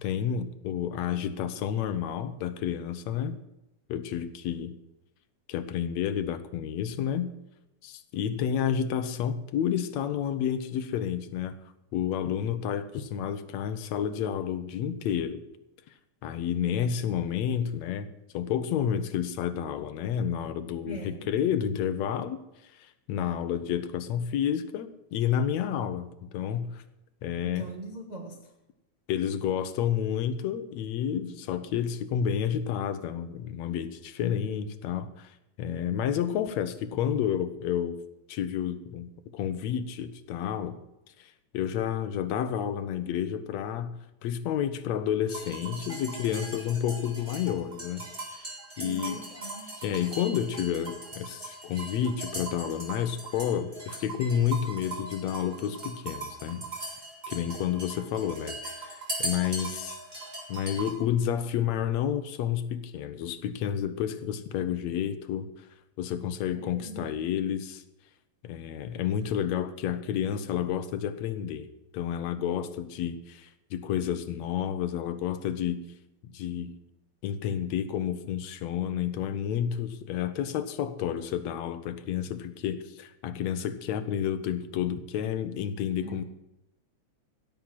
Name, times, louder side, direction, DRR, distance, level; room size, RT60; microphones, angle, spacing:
voice 1, 0.0-3.4 3.9-4.8 5.5-7.4 7.8-11.6 11.9-15.4 16.2-18.1 18.3-22.4 22.7-26.8 27.2-27.7 29.1-38.0 38.3-40.8 41.2-48.1 48.4-48.5 48.8-49.2 49.8-56.7 57.3-60.0 60.5-65.5 66.0-67.8 68.4-71.7 71.9-75.9 76.2-76.8 77.2-86.2, left 9 dB, 70° left, 11 dB, 2.0 m, -30 dB
voice 2, 20.8-21.4 27.4-28.5 48.8-49.7 53.8-53.9 66.5-67.1 86.0-86.2, right 1 dB, 90° right, 2 dB, 0.3 m, -41 dB
sound 1, 45.3-60.9, right 2 dB, 15° right, 3.9 m, -39 dB
16.0 x 7.3 x 7.8 m, 0.90 s
omnidirectional pair, 3.5 m